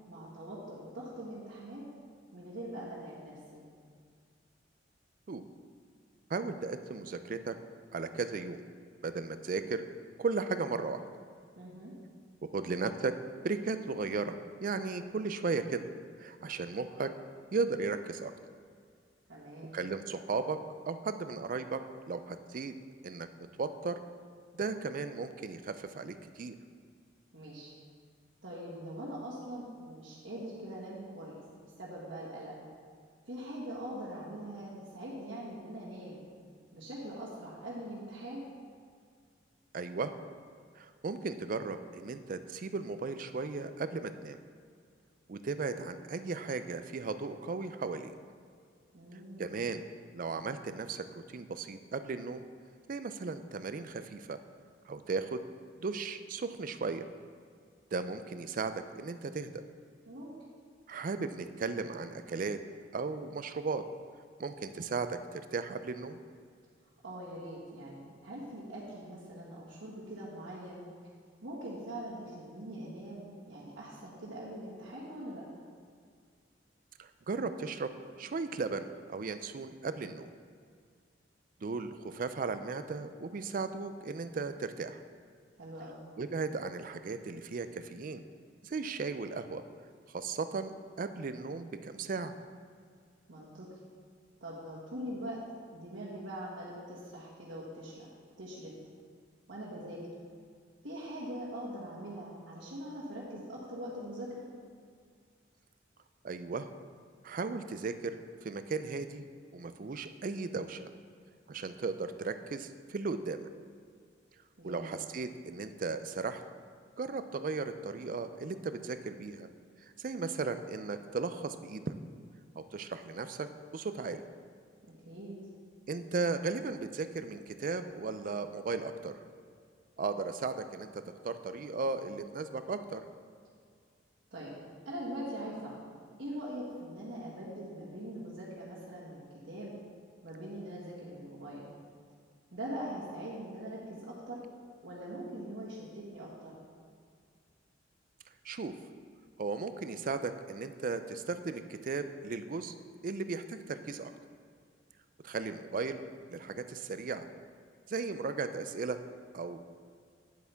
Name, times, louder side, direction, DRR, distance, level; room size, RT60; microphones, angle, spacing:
voice 1, 0.1-1.8 2.3-3.6 11.6-11.9 19.3-19.7 27.3-27.7 28.4-31.4 31.8-32.6 33.2-36.2 36.7-38.4 48.9-49.6 60.1-60.3 67.0-70.8 71.4-75.4 85.6-86.0 93.3-93.7 94.4-95.4 95.7-98.1 98.4-98.8 99.5-100.0 100.8-104.4 114.6-115.0 124.8-125.4 134.3-134.5 134.9-135.8 136.2-139.7 140.2-141.7 142.5-144.4 144.8-146.5, right 1 dB, 90° right, -9 dB, 1.8 m, -42 dB
voice 2, 6.3-7.5 7.9-8.6 9.0-9.8 10.2-11.0 12.5-13.1 13.4-15.8 16.2-17.1 17.5-18.3 19.7-20.6 20.9-21.8 22.1-22.7 23.0-24.0 24.5-26.6 39.7-40.1 40.8-44.4 45.3-48.1 49.4-49.8 50.1-52.4 52.9-54.4 54.9-55.4 55.8-57.0 57.9-59.6 60.9-62.6 62.9-63.8 64.4-66.2 77.0-77.9 78.2-80.3 81.6-85.0 86.2-88.2 88.6-89.6 90.1-92.3 106.2-106.7 107.2-109.2 109.5-110.9 111.5-113.4 114.6-116.4 117.0-119.5 119.8-121.9 122.6-123.5 123.7-124.2 125.9-129.1 130.0-133.0 148.4-148.7 149.4-152.7 153.0-154.1 155.2-156.0 156.3-157.3 157.9-159.0 159.3-159.6, right 4 dB, 45° right, 10 dB, 0.4 m, -36 dB
9.6 x 8.2 x 3.5 m, 2.1 s
head